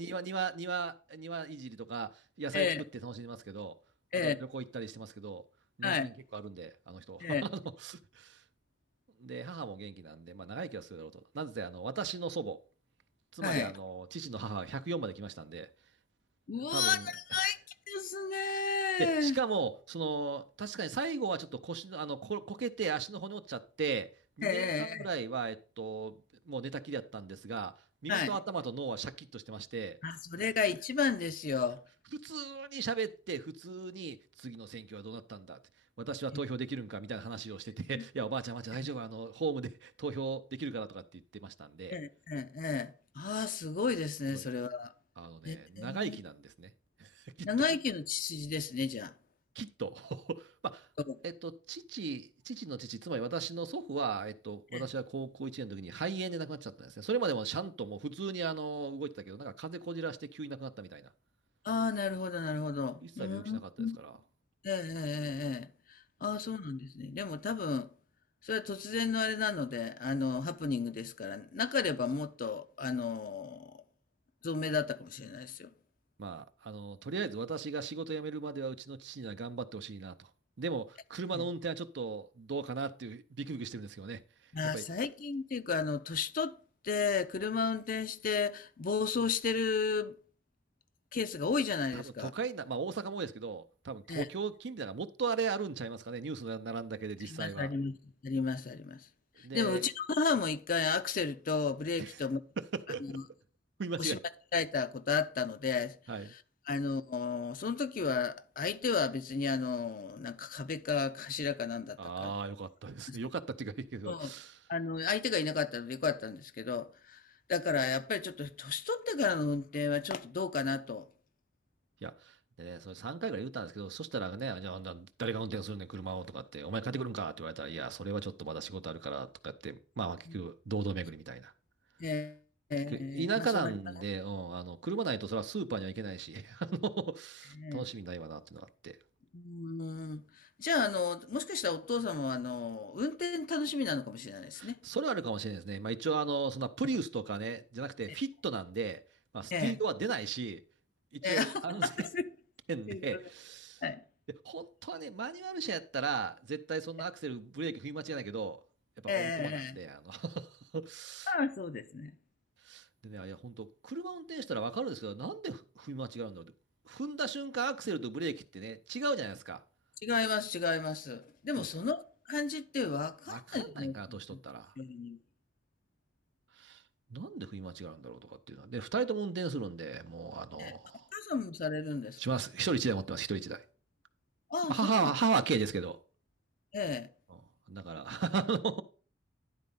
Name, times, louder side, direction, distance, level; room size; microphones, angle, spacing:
voice 1, 0.0-2.1 2.4-2.7 3.0-3.7 4.1-5.4 5.8-8.4 9.2-12.6 13.3-15.7 16.6-17.1 19.0-24.1 24.4-26.1 26.5-27.7 28.0-30.0 32.1-35.6 36.0-41.9 44.3-44.5 45.2-46.7 47.0-47.1 47.4-47.5 49.6-50.9 51.2-61.1 63.0-64.2 76.2-80.3 80.6-84.2 84.7-84.8 91.9-97.7 99.4-99.8 102.0-102.1 102.7-103.2 103.8-104.2 106.1-106.3 112.0-114.5 122.0-131.5 132.9-139.0 144.6-149.0 149.3-150.6 151.1-151.9 152.7-153.8 154.4-158.6 159.0-161.3 162.6-166.5 166.9-169.6 171.6-171.7 173.3-174.7 176.6-176.8 177.1-181.1 182.2-183.6 184.7-186.0 187.3-187.4 187.7-188.8, right 5 dB, 65° right, 0.5 m, -37 dB
voice 2, 13.4-13.7 16.5-17.6 17.9-19.3 24.4-25.1 28.1-28.4 30.0-31.8 37.9-38.0 41.9-44.9 45.4-46.2 47.4-49.1 54.7-54.9 61.6-64.0 64.6-67.9 68.4-73.8 74.4-75.7 81.3-81.4 84.5-86.5 86.8-90.1 91.1-92.3 94.1-94.3 97.2-98.0 98.2-99.1 99.5-102.4 103.0-103.2 104.0-104.2 104.5-106.0 106.7-112.3 113.1-113.2 114.1-114.3 114.7-117.2 117.5-121.1 130.3-130.4 132.0-132.4 132.7-133.7 137.5-137.9 139.3-140.2 140.6-144.8 149.5-149.7 151.2-152.3 152.9-153.0 153.8-154.0 159.1-159.8 161.3-162.1 170.0-172.0 172.3-174.4 174.8-175.2 180.6-180.7 181.1-182.2 184.5-185.1 186.7-187.1, left 5 dB, 45° left, 0.5 m, -33 dB
10.5 x 4.2 x 5.3 m
head